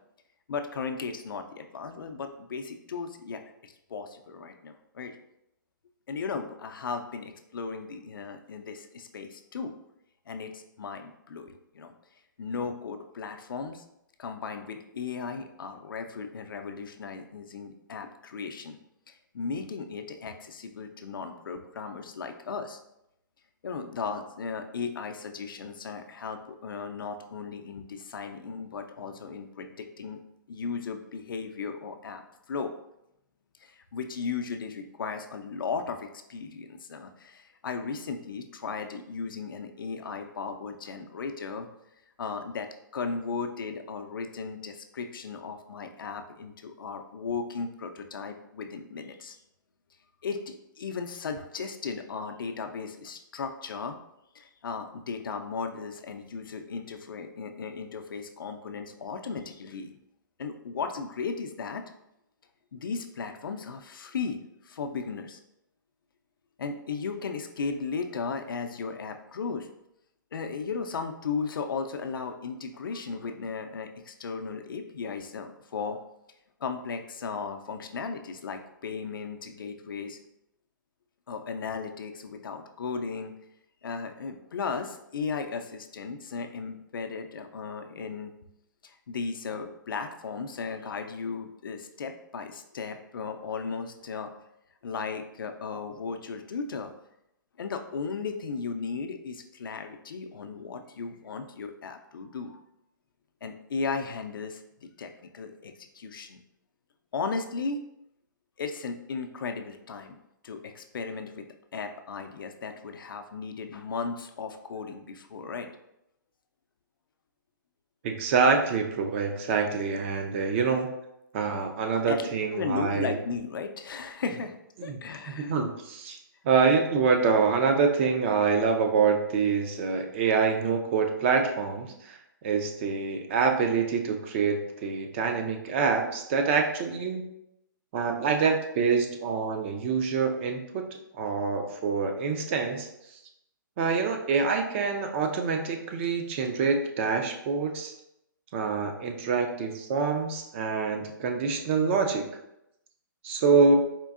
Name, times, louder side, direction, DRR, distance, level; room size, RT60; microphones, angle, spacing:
voice 1, 0.5-3.4 3.9-5.2 6.1-9.7 10.3-11.9 12.4-13.8 14.2-18.8 19.1-22.8 23.6-30.2 30.5-32.2 32.5-32.7 33.6-41.7 42.2-49.4 50.2-54.0 54.3-59.9 60.4-61.8 62.7-65.4 66.6-69.7 70.3-76.0 76.6-80.2 81.3-83.3 83.8-88.3 88.8-94.3 94.8-96.9 97.6-102.6 103.4-106.4 107.1-107.8 108.6-110.2 110.4-115.7 122.1-124.6 124.8-125.5, left 5 dB, 75° left, 6 dB, 0.4 m, -36 dB
voice 2, 118.0-120.9 121.3-123.2 124.8-125.0 125.3-126.2 126.4-132.2 132.4-137.2 137.9-142.9 143.8-147.9 148.5-152.3 153.2-153.8, right 5 dB, 35° right, 4 dB, 0.5 m, -26 dB
4.4 x 2.6 x 2.4 m, 0.82 s
hypercardioid pair, 145°, 11 cm